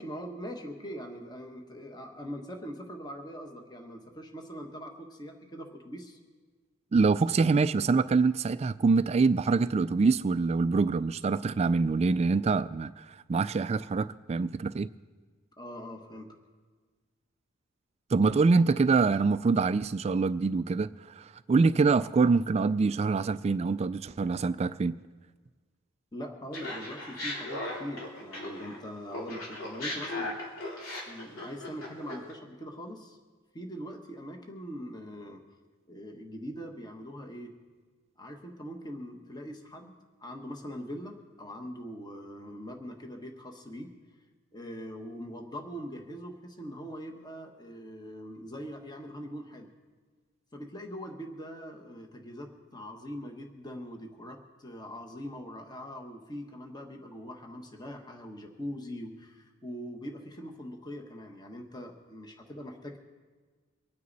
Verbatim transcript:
ما هو ماشي اوكي يعني اما نسافر نسافر بالعربيه قصدك، يعني ما نسافرش مثلا تبع فوق سياحي كده في اتوبيس. لو فوق سياحي ماشي، بس انا بتكلم انت ساعتها هتكون متقيد بحركه الاتوبيس وال- والبروجرام، مش هتعرف تخلع منه. ليه؟ لان انت ما- معكش اي حاجه تحركك. فاهم الفكره في ايه؟ اه اه فهمتك. طب ما تقول لي انت كده، انا المفروض عريس ان شاء الله جديد وكده، قول لي كده افكار ممكن اقضي شهر العسل فين، او انت قضيت شهر العسل بتاعك فين؟ لا هقول لك دلوقتي في حاجات كتير، يعني انت هقول لك انت لو انت مثلا عايز تعمل حاجه ما عملتهاش قبل كده خالص، في دلوقتي اماكن آه، آه، جديده بيعملوها ايه. عارف انت ممكن تلاقي حد عنده مثلا فيلا او عنده آه، مبنى كده بيت خاص بيه، آه، وموضبه ومجهزه بحيث ان هو يبقى آه، زي يعمل هاني مون حلو. فبتلاقي جوه البيت ده آه، تجهيزات عظيمة جدا وديكورات آه، عظيمة ورائعة، وفي كمان بقى بيبقى جواه حمام سباحة وجاكوزي و- وبيبقى في خدمة فندقية كمان. يعني انت مش هتبقى محتاج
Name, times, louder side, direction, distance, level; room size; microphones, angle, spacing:
voice 1, 0.0-6.2 15.6-16.3 26.1-30.4 31.1-33.2 33.5-35.4 35.9-37.5 38.2-43.9 44.5-49.7 50.5-63.0, equal, 20° left, 1.3 m, -42 dB
voice 2, 6.9-14.9 18.1-25.0, right 4 dB, 30° right, 0.3 m, -25 dB
Laughter, 26.5-28.8 29.1-32.3, left 1 dB, 70° left, 3.6 m, -37 dB
24.5 x 9.5 x 4.1 m
head